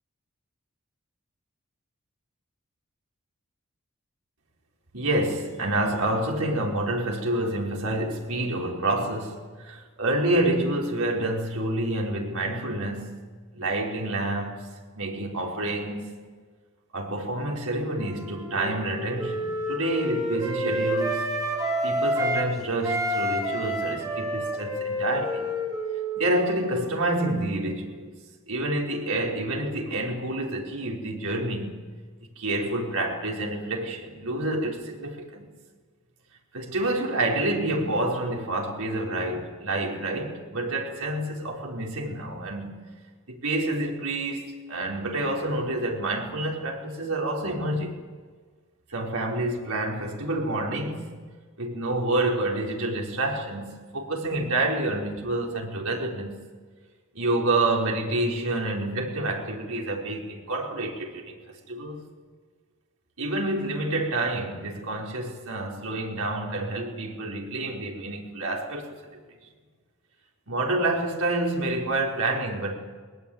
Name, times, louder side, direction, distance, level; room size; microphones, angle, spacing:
voice 1, 4.9-13.3 13.5-16.1 16.9-21.3 21.8-25.5 26.2-28.1 28.5-31.8 32.4-35.5 36.5-42.9 43.3-48.0 48.9-51.1 51.6-56.5 57.1-61.4 61.7-62.0 63.2-69.2 70.5-72.7, right 2 dB, 80° right, 5.2 m, -28 dB
Wind instrument woodwind instrument, 18.0-22.5 22.8-27.3, equal, 15° right, 5.4 m, -29 dB
22.0 x 20.5 x 9.0 m
head